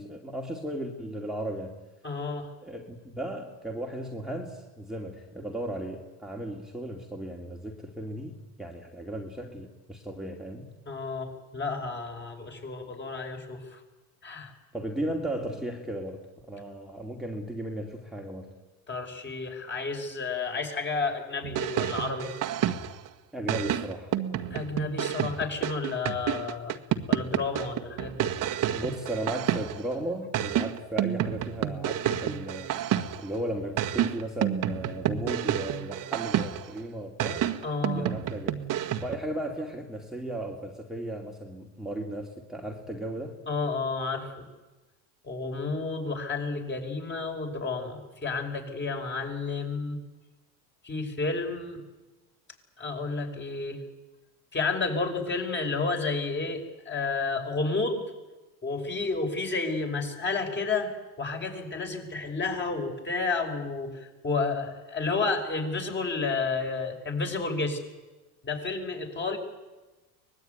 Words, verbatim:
ما اعرفش اسمه ايه بال- بالعربي يعني. اه. ده كان واحد اسمه هانس زيمر، بدور عليه، عامل شغل مش طبيعي يعني. مزيكة الفيلم دي يعني هتعجبك بشكل مش طبيعي، فاهم؟ اه لا، هبقى اشوف، بدور عليه اشوف. طب ادينا انت ترشيح كده برضه، انا ممكن تيجي مني تشوف حاجة برضه. ترشيح، عايز عايز حاجة أجنبي ولا عربي؟ اجنبي الصراحة. أجنبي الصراحة. أكشن ولا ولا دراما ولا الحاجات دي؟ بص انا معاك في الدراما ومعاك في اي حاجة فيها، عارف انت ال- اللي هو لما يكون في مثلا غموض و- وحل جريمة وبتاع، دي انا معاك فيها اه. جدا. واي حاجة بقى فيها حاجات نفسية او فلسفية، مثلا مريض نفسي بتاع، عارف انت الجو ده. اه اه عارفه. غموض وحل جريمة ودراما. في عندك ايه يا معلم؟ في فيلم، اقول لك ايه، في عندك برضو فيلم اللي هو زي ايه، آه غموض، وفي وفي زي مسألة كده وحاجات انت لازم تحلها وبتاع و... و... اللي هو انفيزيبل انفيزيبل جيست. ده فيلم ايطالي،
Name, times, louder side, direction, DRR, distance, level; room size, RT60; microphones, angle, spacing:
voice 1, 0.0-1.8 2.6-10.7 14.7-18.5 23.3-24.1 28.7-32.7 33.2-37.5 37.9-38.6 39.0-43.4, right 1 dB, ahead, 1 dB, 2.6 m, -36 dB
voice 2, 2.0-2.5 10.9-13.8 14.2-14.5 18.9-22.3 24.5-26.8 27.1-28.3 37.6-38.1 43.5-44.5 45.2-50.0 50.8-51.8 52.8-53.8 54.5-58.0 58.6-60.9 61.2-67.8 68.4-69.4, left 3 dB, 25° left, 3 dB, 5.5 m, -31 dB
sound 1, 21.4-23.1 23.5-29.9 30.3-33.4 33.8-36.8 37.2-39.2, right 10 dB, 45° right, 1.7 m, -29 dB
24.0 x 20.0 x 9.4 m, 1.2 s
supercardioid pair, 100°, 43 cm